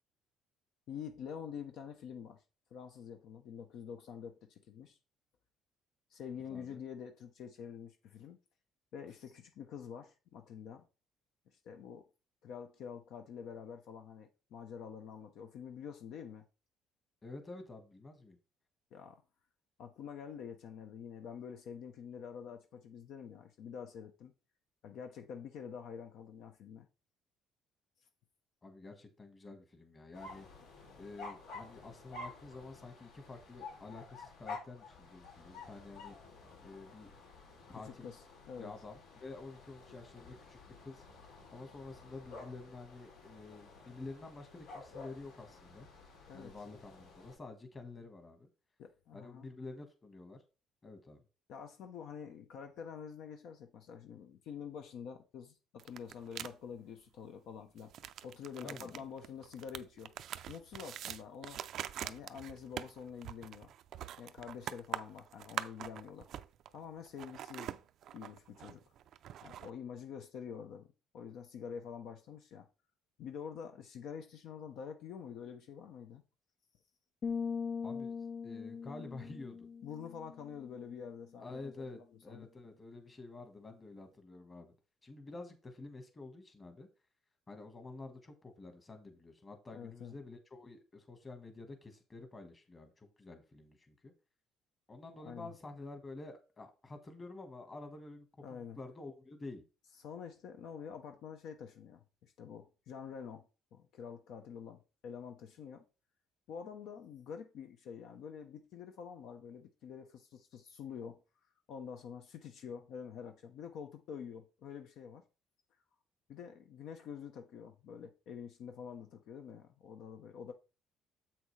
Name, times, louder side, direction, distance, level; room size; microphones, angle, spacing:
voice 1, 0.9-2.4 2.7-5.0 6.1-8.4 8.9-10.9 11.5-12.1 12.4-16.4 18.9-19.2 19.8-24.3 24.8-26.9 37.8-38.2 38.5-38.7 46.3-46.5 48.8-49.5 51.5-57.9 58.2-60.1 60.5-61.6 62.0-63.7 64.2-66.3 66.7-67.7 68.1-68.8 69.4-70.9 71.1-72.7 73.2-76.2 79.8-82.5 89.7-90.1 95.2-95.5 98.4-98.8 100.0-103.5 103.7-105.8 106.5-111.2 111.7-115.2 116.3-120.5, left 7 dB, 65° left, 0.8 m, -47 dB
voice 2, 17.2-18.4 28.6-30.5 30.9-36.2 36.6-37.1 37.7-38.1 38.6-41.0 41.5-45.9 46.3-48.5 49.1-50.4 50.8-51.2 58.6-59.1 77.8-78.1 78.4-79.7 81.4-84.7 85.0-86.9 87.5-94.1 94.9-99.6, left 3 dB, 25° left, 1.4 m, -49 dB
sound 1, 30.1-47.4, left 3 dB, 90° left, 4.4 m, -51 dB
Taking snacks out of box, 55.8-56.5 57.8-66.8 67.0-69.7, right 10 dB, 60° right, 0.4 m, -44 dB
sound 2, 77.2-80.9, left 6 dB, 45° left, 0.4 m, -41 dB
7.5 x 5.9 x 3.2 m
cardioid pair, 130°, 0 cm